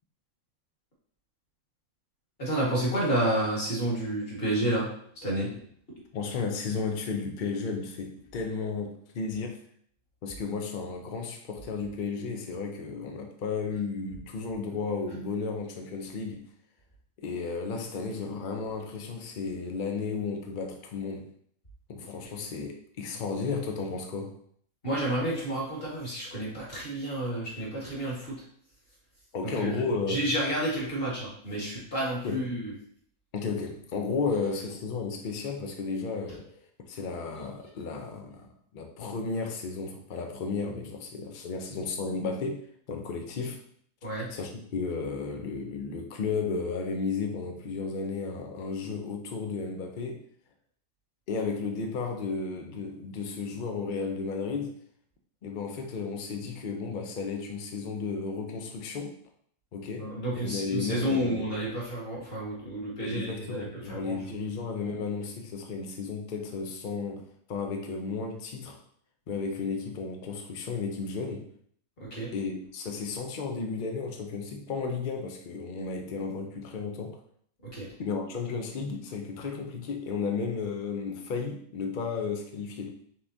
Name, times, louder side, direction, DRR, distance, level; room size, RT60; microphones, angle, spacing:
voice 1, 2.4-5.5 24.8-28.4 29.4-29.8 30.1-32.7 44.0-44.3 60.0-64.5 72.0-72.3 77.6-77.9, right 1 dB, 40° left, -4 dB, 1.8 m, -30 dB
voice 2, 6.1-9.6 10.2-16.5 17.2-21.3 21.9-24.4 29.3-30.3 32.2-32.4 33.3-36.5 36.8-43.6 44.3-50.2 51.3-54.8 55.4-59.2 59.7-60.1 60.4-61.4 63.0-68.8 69.3-71.5 72.3-77.2 78.0-83.0, left 4 dB, 70° left, 3 dB, 0.4 m, -33 dB
5.6 x 3.5 x 2.7 m, 0.63 s
omnidirectional pair, 1.5 m